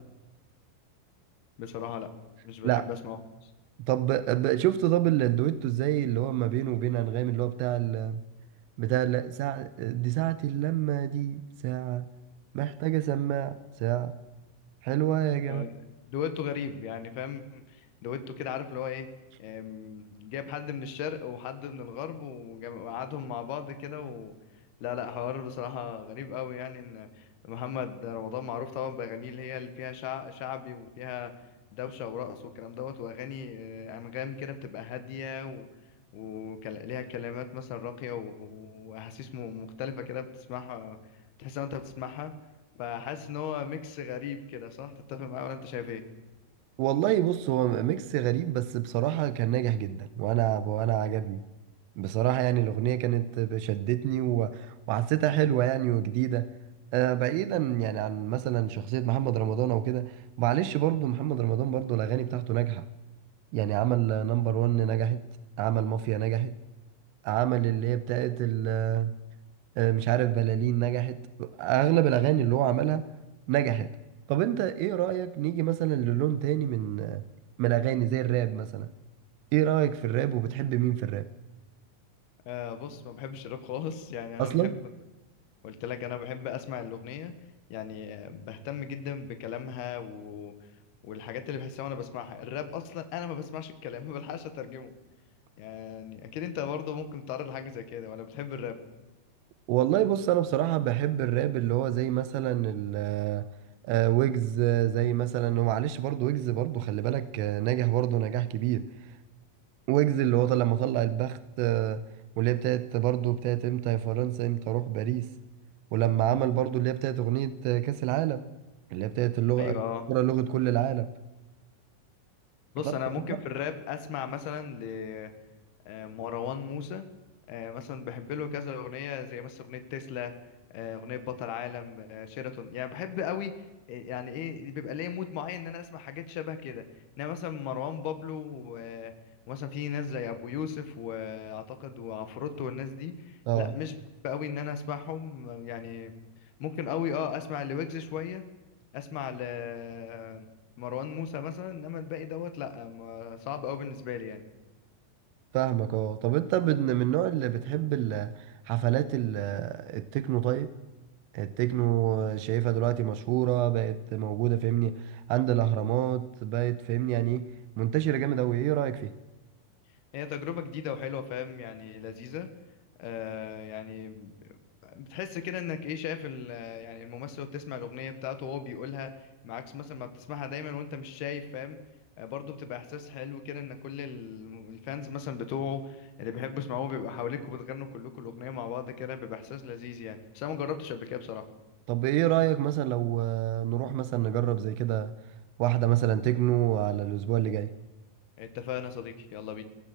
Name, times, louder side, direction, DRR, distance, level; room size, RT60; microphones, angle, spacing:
voice 1, 1.6-2.1 2.4-3.5 15.5-15.8 16.1-19.1 19.4-24.3 24.8-31.3 31.7-35.7 36.1-41.0 41.4-42.3 42.8-46.0 82.5-84.8 85.6-87.3 87.7-90.5 91.0-94.9 95.6-98.8 119.6-120.1 122.7-125.3 125.9-127.0 127.5-130.3 130.7-133.5 133.9-136.8 137.2-139.1 139.5-143.9 144.2-146.1 146.4-148.4 148.9-150.5 150.8-154.4 170.1-172.5 173.0-174.3 174.8-181.8 182.2-191.4 198.4-199.6, left 8 dB, 65° left, 9 dB, 2.9 m, -36 dB
voice 2, 3.9-8.2 8.8-12.1 12.5-14.2 14.8-15.7 46.8-51.4 52.0-56.5 56.9-62.8 63.5-65.2 65.6-66.6 67.2-69.1 69.8-73.1 73.5-73.9 74.3-77.2 77.6-78.9 79.5-81.3 84.4-84.7 99.7-103.5 103.8-108.8 109.9-112.0 112.4-115.3 115.9-118.4 118.9-119.8 120.1-121.1 122.8-123.0 123.3-123.4 143.5-143.7 155.5-160.7 161.3-167.5 167.8-169.1 191.9-195.1 195.6-197.7, right 13 dB, 80° right, 14 dB, 3.4 m, -27 dB
22.5 x 17.5 x 7.7 m, 1.1 s
omnidirectional pair, 6.0 m